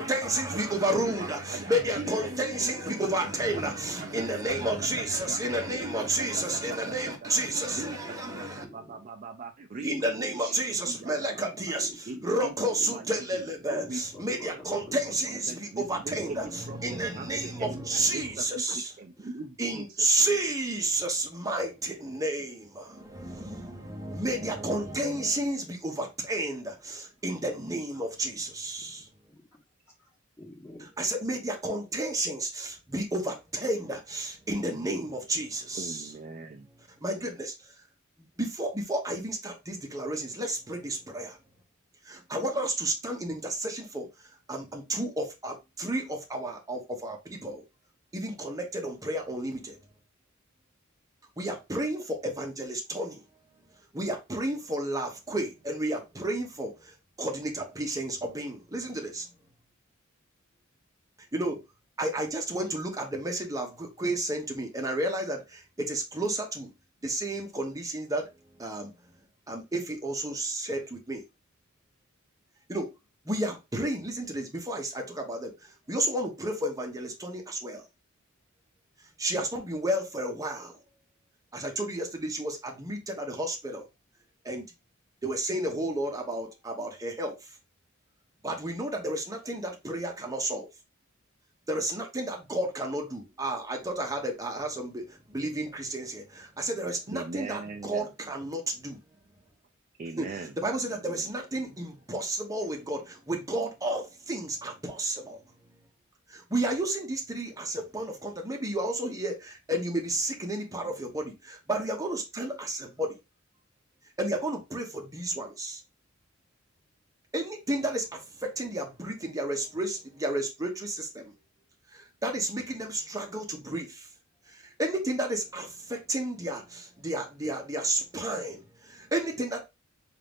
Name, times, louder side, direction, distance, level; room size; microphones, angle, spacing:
voice 1, 0.0-8.6 9.8-11.9 12.2-18.9 19.6-29.1 31.0-36.0 37.0-37.5 38.4-41.4 42.0-44.1 44.5-47.6 48.1-49.8 51.4-53.2 53.9-59.3 61.3-61.6 62.0-66.7 67.0-68.3 68.6-68.9 69.5-71.2 72.7-72.9 73.2-75.5 75.9-77.8 79.2-80.8 81.5-83.8 84.4-84.6 85.2-87.4 88.4-90.7 91.7-99.0 100.2-100.3 100.6-105.4 106.3-113.2 114.2-115.8 117.3-121.3 121.9-124.1 124.5-129.6, right 1 dB, 15° right, 0.9 m, -31 dB
voice 2, 1.1-3.0 3.5-3.7 4.0-7.3 7.7-11.8 12.1-12.5 12.9-13.5 13.9-14.0 14.3-14.6 15.3-20.4 20.8-20.9 35.7-36.7 97.1-98.1 100.0-100.5 100.9-101.3 101.7-101.9, right 3 dB, 40° right, 0.4 m, -42 dB
voice 3, 2.7-3.2 3.6-4.2 5.6-6.7 7.8-9.0 9.8-12.9 13.7-15.0 15.3-16.3 17.5-17.9 18.2-18.3 19.2-19.3 22.1-22.3 23.3-23.5 23.8-23.9 28.3-28.4 28.8-29.6 30.0-30.1 30.4-30.9, left 1 dB, 15° left, 2.4 m, -48 dB
3.7 x 2.6 x 3.4 m
head